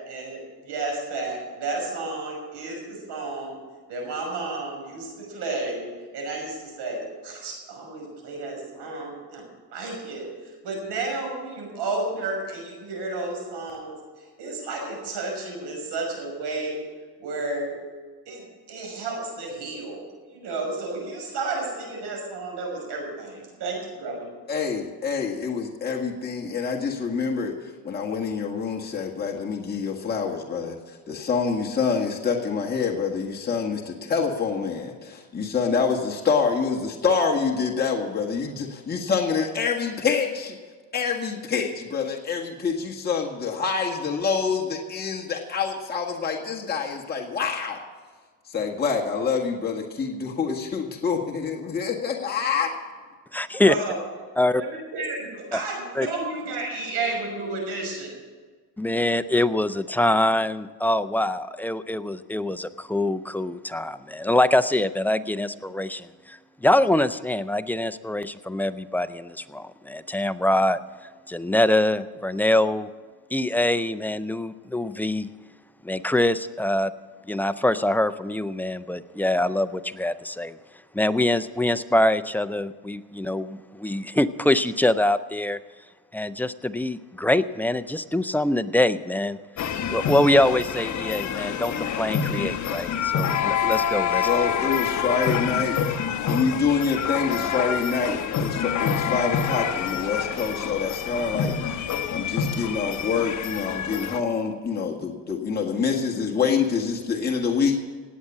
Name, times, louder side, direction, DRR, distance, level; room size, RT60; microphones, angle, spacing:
voice 1, 0.0-3.5 3.9-5.9 6.1-10.3 10.6-14.0 14.4-16.8 17.2-17.8 18.3-24.3 53.6-54.0 54.6-54.7 54.9-58.1, right 3 dB, 70° right, 1 dB, 6.1 m, -32 dB
voice 2, 24.5-27.5 27.8-30.8 31.1-40.5 40.9-47.8 48.5-52.7 94.2-95.8 96.2-101.9 102.1-107.7, left 5 dB, 20° left, -1 dB, 1.8 m, -26 dB
voice 3, 53.3-53.7 54.4-54.5 55.5-55.6 55.9-56.1 58.8-70.8 71.3-72.9 73.3-75.3 75.8-76.9 77.3-80.6 80.9-85.6 86.1-89.4 89.9-94.3, left 1 dB, 5° left, 12 dB, 0.3 m, -24 dB
sound 1, 89.6-104.2, left 7 dB, 40° left, 1.1 m, -27 dB
17.5 x 8.6 x 7.3 m, 1.5 s
cardioid pair, 105°, 43 cm